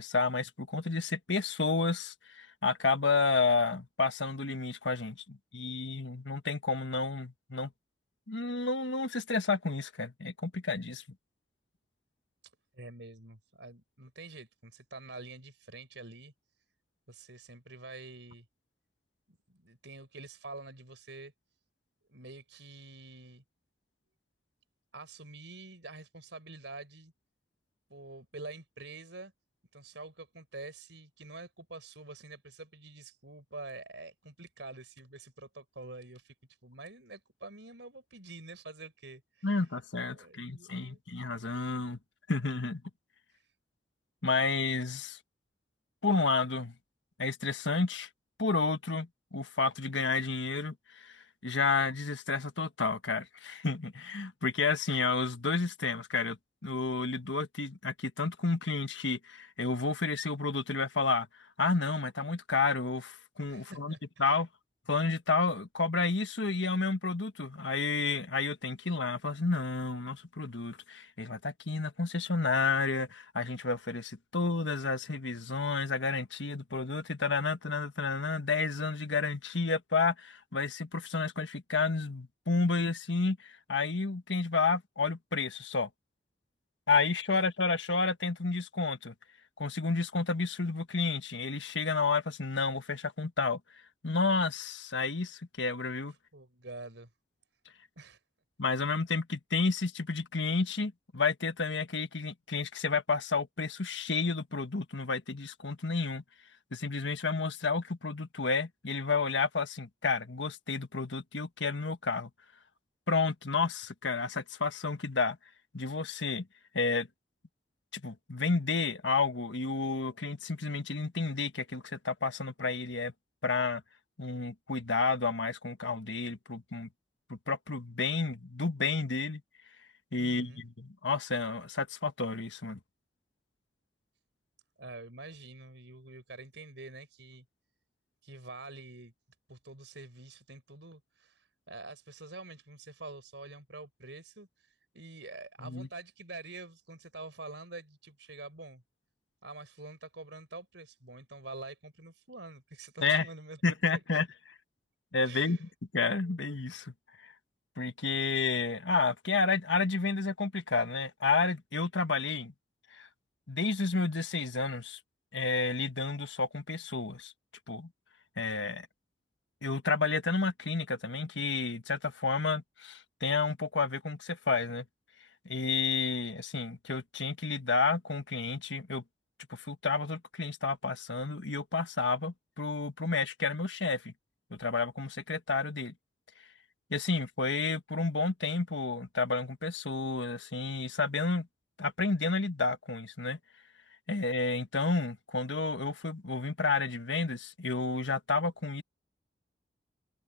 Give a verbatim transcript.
mas por conta de ser pessoas, acaba passando do limite com a gente. E não tem como não, não, não, não se estressar com isso, cara. É complicadíssimo. É mesmo. Ah, não tem jeito. Quando você tá na linha de frente ali, você sempre vai. Tem o que eles falam, né, de você meio que assumir a responsabilidade por- pela empresa. Então, se algo que acontece que não é culpa sua, você ainda precisa pedir desculpa. É é complicado esse, esse protocolo aí. Eu fico tipo, mas não é culpa minha, mas eu vou pedir, né? Fazer o quê? Ah, tá certo, tem sim, tem razão. Mas, por um lado, é estressante, por outro, o fato de ganhar dinheiro já desestressa total, cara. Porque assim, é os dois extremos, cara. Eu, eu lido aqui, aqui tanto com um cliente que eu vou oferecer o produto, ele vai falar: ah, não, mas tá muito caro. Eu, f- com falando de tal, falando de tal, cobra isso e é o mesmo produto. Aí, aí eu tenho que ir lá, falar assim: não, nosso produto, ele vai estar aqui na concessionária, a gente vai oferecer todas as revisões, a garantia do produto e taranã, taranã, taranã, dez anos de garantia, pá, vai ser profissionais qualificados, pumba e assim. Aí o cliente vai lá, olha o preço só. Aí chora, chora, chora, tenta um desconto. Consiga um desconto absurdo pro cliente. Ele chega na hora e fala assim: não, vou fechar com tal. Nossa, aí isso quebra, viu? Folgado. Mas ao mesmo tempo que tem esse tipo de cliente, vai ter também aquele cli- cliente que você vai passar o preço cheio do produto, não vai ter desconto nenhum. Você simplesmente vai mostrar o que o produto é e ele vai olhar e falar assim: cara, gostei do produto e eu quero no meu carro. Pronto, nossa, cara, a satisfação que dá de você, é, tipo, vender algo e o cliente simplesmente ele entender que aquilo que você está passando para ele é para um cuidado a mais com o carro dele, pro, um, pro próprio bem, do bem dele. E, Uhum. nossa, é satisfatório isso, mano. Ah, eu imagino. E o, e o cara entender, né, que, que vale por todo o serviço, tem tudo. É, as pessoas realmente, como você falou, só olham para o preço e é, a Uhum. vontade que daria quando você tava falando é de tipo chegar, bom, ah, mas fulano tá cobrando tal preço. Bom, então vá lá e compre no fulano, porque você tá É, tomando o mesmo preço aqui. é bem isso, cara, bem isso. Porque, ah, porque a área, a área de vendas é complicada, né? A área, eu trabalhei desde os meus dezesseis anos é, lidando só com pessoas. Tipo, é, eu trabalhei até numa clínica também que, de certa forma, tem um pouco a ver com o que você faz, né? E, assim, que eu tinha que lidar com o cliente, eu, tipo, filtrava tudo que o cliente estava passando e eu passava pro, pro médico, que era meu chefe. Eu trabalhava como secretário dele. E, assim, foi por um bom tempo trabalhando com pessoas, assim, e sabendo, aprendendo a lidar com isso, né? É, então, quando eu, eu fui, eu vim para a área de vendas, eu já estava com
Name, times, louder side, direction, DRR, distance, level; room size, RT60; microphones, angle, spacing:
voice 1, 0.0-7.7 8.3-11.0 39.4-42.0 42.3-42.8 44.2-45.2 46.0-46.7 47.2-48.1 48.4-51.1 51.4-56.4 56.6-61.3 61.6-64.5 64.9-85.9 86.9-89.1 89.6-93.6 94.0-96.1 98.6-106.2 106.7-112.3 113.1-115.4 115.7-116.4 116.7-117.1 117.9-123.1 123.4-123.8 124.2-126.9 127.3-129.4 130.1-132.8 145.6-145.9 153.0-153.3 153.6-154.3 155.1-155.6 155.9-156.9 157.8-162.5 163.0-163.1 163.5-165.0 165.3-167.3 167.7-167.9 168.4-168.9 169.6-174.8 175.4-179.0 179.5-184.1 184.5-185.9 186.9-191.5 191.8-193.4 194.1-198.8, left 4 dB, 90° left, 1.4 m, -31 dB
voice 2, 12.7-16.3 17.1-18.4 19.3-21.3 22.1-23.4 24.9-27.1 27.9-29.3 29.7-36.3 36.6-39.7 40.1-41.0 43.3-43.5 63.5-64.4 96.3-97.1 98.0-98.2 130.2-130.6 134.8-137.4 138.2-139.1 139.5-148.8 149.4-153.6 154.1-154.2 155.2-155.6 156.2-156.3, right 3 dB, 85° right, 4.9 m, -47 dB
open air
head